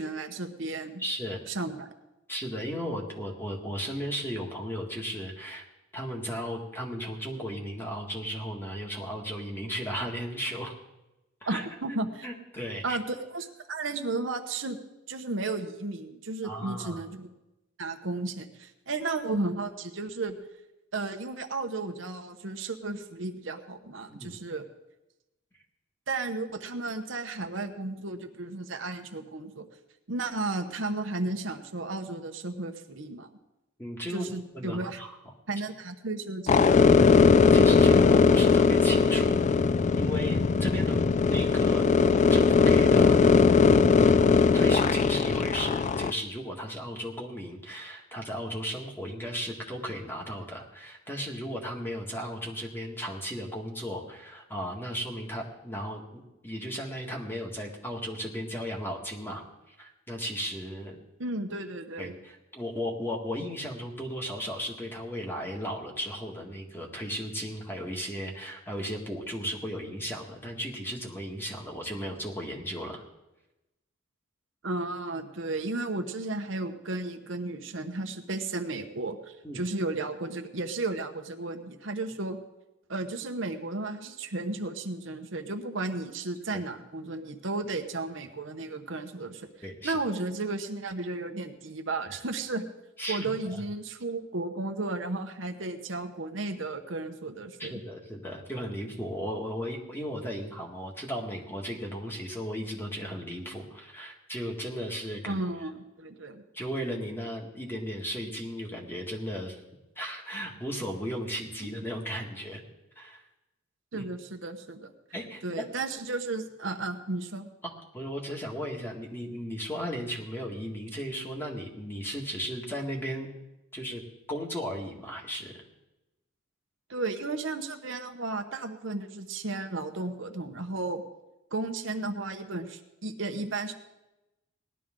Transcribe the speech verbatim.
人来这边是上班。是的，因为我我我我身边是有朋友，就是他们在澳，他们从中国移民到澳洲之后呢，又从澳洲移民去了阿联酋。对啊，对，但是阿联酋的话是就是没有移民，就是你只能就啊，拿工钱。哎，那我很好奇，就是呃，因为澳洲我知道就是社会福利比较好嘛，就嗯是，但如果他们在海外工作，就比如说在阿联酋工作，那他们还能享受澳洲的社会福利吗？嗯，这个就是问的有没有很好。还能拿退休金吗？其实这个我不是特别清楚，因为这边的那个政府给的退休金是一回事，就是如果他是澳洲公民，他在澳洲生活应该是都可以拿到的。但是如果他没有在澳洲这边长期的工作，啊、那说明他，然后也就相当于他没有在澳洲这边交养老金嘛。那其实嗯，对对对。对，我我我我印象中多多少少是对他未来老了之后的那个退休金，还有一些还有一些补助是会有影响的，但具体是怎么影响的，我就没有做过研究了。嗯，对，因为我之前还有跟一个女生，她是 base 在美国，就嗯是有聊过这个，也是有聊过这个问题。她就说，呃，就是美国的话是全球性征税，就不管你是在哪工作，你都得交美国的那个个人所得税。对，是的，那我觉得这个性价比就有点低吧，就是我都已是的，经出国工作了，然后还得交国内的个人所得税。是的，是的，就很离谱。我我我因因为我在银行嘛，我知道美国这个东西，所以我一直都觉得很离谱，就真的是感觉，嗯，对对。就为了你那一点点税金，就感觉真的无所不用其极的那种感觉。是的，是的，是的，哎，对，但是就是，嗯嗯，你说。哦，我我只是想问一下，你你你说阿联酋没有移民这一说，那你你是只是在那边就是工作而已吗？还是？对，因为像这边的话，大部分就是签劳动合同，然后工签的话，一本是一呃一般是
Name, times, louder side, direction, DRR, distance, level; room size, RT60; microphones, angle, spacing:
voice 1, 0.0-1.0 1.5-1.9 11.5-12.3 12.8-14.8 15.1-17.3 17.8-20.4 20.9-24.6 26.1-29.7 30.1-33.3 34.1-35.0 35.5-37.2 61.2-62.2 74.6-82.4 82.9-89.5 89.8-92.6 93.1-97.8 105.3-106.4 113.9-114.9 115.4-117.5 126.9-131.0 131.5-133.7, right 2 dB, 75° right, 6 dB, 1.0 m, -34 dB
voice 2, 1.0-1.4 2.3-5.6 5.9-10.8 11.4-11.7 12.2-13.0 16.4-17.0 24.1-24.3 33.8-34.2 34.5-35.1 37.5-39.3 40.0-41.8 42.3-43.2 44.5-61.0 62.0-73.0 79.4-79.6 89.6-90.0 92.1-92.2 93.0-93.3 97.6-105.4 106.5-109.6 110.0-112.6 113.0-113.2 113.9-114.0 115.1-115.7 117.6-123.3 123.7-124.0 124.3-125.6, equal, 10° left, 0 dB, 2.0 m, -35 dB
sound 1, 36.5-46.1, left 5 dB, 35° left, 0.4 m, -20 dB
19.0 x 12.0 x 3.8 m, 0.97 s
head